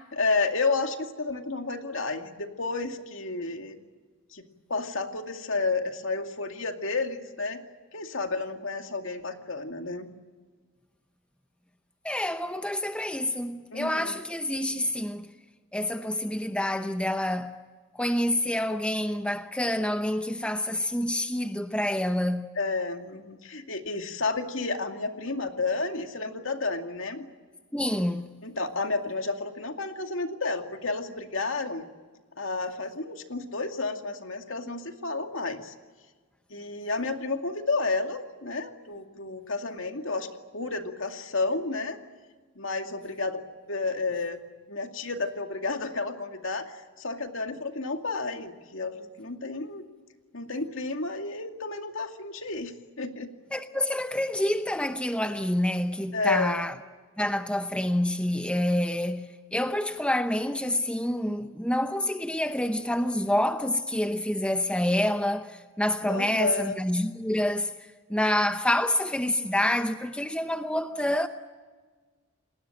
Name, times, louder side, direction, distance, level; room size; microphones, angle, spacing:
voice 1, 0.1-3.8 4.3-4.4 4.7-7.6 7.9-10.1 13.7-14.1 22.6-27.3 28.4-31.9 32.4-35.7 36.5-40.3 40.5-42.0 42.6-43.4 43.7-44.4 44.7-49.8 50.3-53.3 56.1-56.6 66.1-66.8, left 3 dB, 65° left, 2.3 m, -31 dB
voice 2, 12.0-15.3 15.7-17.5 17.9-22.5 27.7-28.3 53.5-56.7 57.2-67.7 68.1-71.3, left 1 dB, 5° left, 0.8 m, -27 dB
29.5 x 19.5 x 9.1 m
head